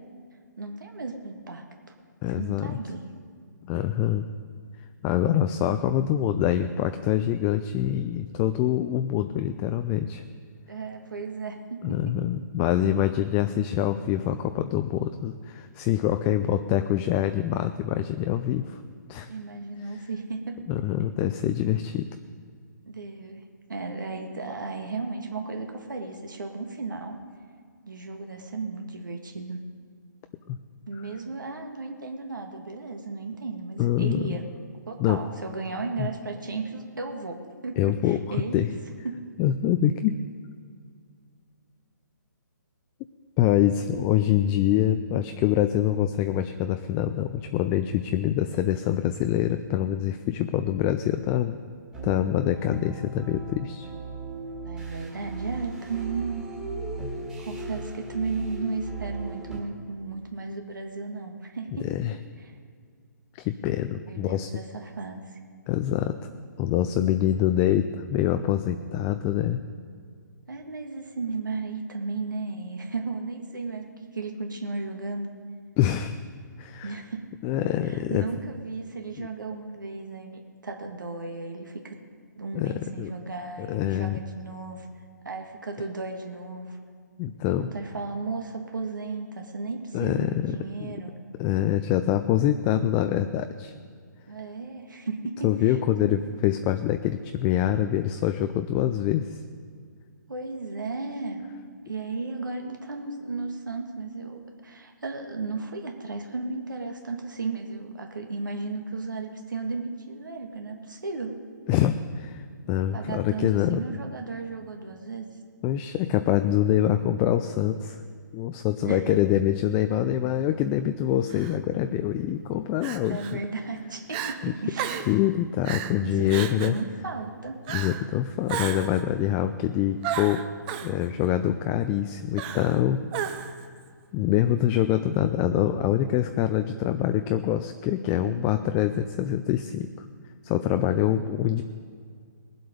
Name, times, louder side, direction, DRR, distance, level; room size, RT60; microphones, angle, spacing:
voice 1, 0.6-1.6 2.4-3.0 10.7-12.1 19.3-20.6 22.9-23.4 23.7-27.2 27.9-29.6 30.9-34.4 34.9-37.4 37.6-38.7 54.6-56.5 57.5-61.9 62.4-62.5 64.1-65.4 70.5-73.9 74.1-75.3 76.8-77.2 77.8-81.9 82.4-84.9 85.2-86.8 87.6-91.1 94.3-96.1 100.3-101.4 101.9-111.3 112.9-115.3 118.8-119.1 123.1-125.1 126.0-127.6 135.0-135.1, right 3 dB, 80° right, 3 dB, 1.6 m, -34 dB
voice 2, 2.2-2.8 3.6-4.3 5.0-10.2 11.8-18.8 19.1-19.3 20.7-22.1 30.5-30.6 33.8-34.4 35.0-35.2 36.0-36.1 37.8-38.2 38.5-38.7 39.4-40.2 43.4-51.6 52.0-53.9 61.7-62.2 63.4-64.5 65.7-66.3 66.6-69.6 75.8-76.3 76.6-76.9 77.4-78.3 79.2-79.3 82.5-83.1 83.6-84.2 87.2-87.7 89.9-91.0 91.4-93.7 95.4-99.4 111.7-113.8 115.6-118.0 118.3-123.4 124.4-124.5 125.1-126.8 127.7-130.5 130.8-133.0 133.4-133.7 134.1-139.9 140.4-141.6, left 11 dB, 20° left, 9 dB, 0.4 m, -25 dB
sound 1, 51.9-59.6, right 3 dB, 10° right, 2.0 m, -37 dB
Crying sobbing, 121.3-121.6 122.8-123.3 123.8-123.9 124.1-124.4 124.8-125.2 125.6-126.0 126.3-126.8 127.7-128.0 128.5-129.0 130.0-130.9 132.4-132.8 133.1-133.6, right 9 dB, 30° right, 0.7 m, -33 dB
19.5 x 7.9 x 5.1 m, 2.1 s
figure-of-eight pair, 135°, 10 cm